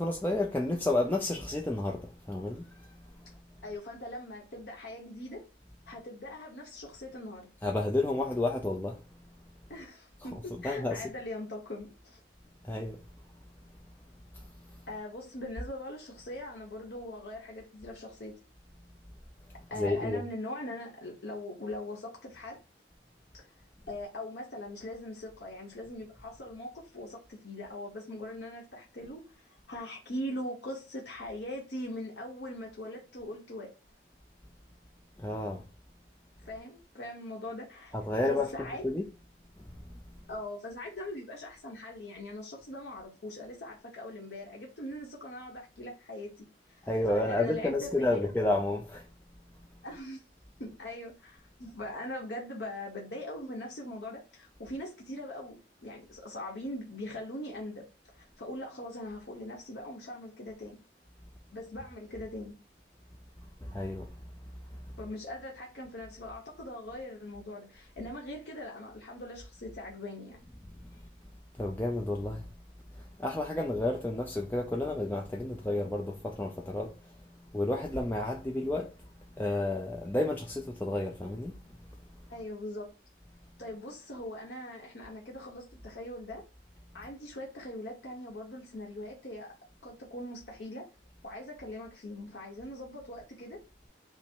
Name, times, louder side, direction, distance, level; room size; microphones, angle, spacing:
voice 1, 0.0-2.9 7.6-9.0 10.2-11.0 12.6-13.0 19.8-20.2 35.2-35.7 37.9-38.5 38.8-39.0 46.9-49.0 63.6-64.1 71.6-72.5 73.2-77.0 77.5-78.9 79.4-81.6, left 2 dB, 10° left, 0.4 m, -31 dB
voice 2, 3.6-5.4 5.9-7.5 9.7-12.2 14.9-18.3 19.7-22.6 23.9-33.7 36.4-38.0 38.2-38.9 40.3-48.3 49.8-50.2 50.6-57.8 58.1-60.8 61.5-62.6 65.0-70.4 82.3-82.9 83.6-86.4 86.9-89.5 89.8-90.9 91.2-93.6, left 1 dB, 70° left, 1.0 m, -41 dB
5.5 x 2.1 x 4.4 m
head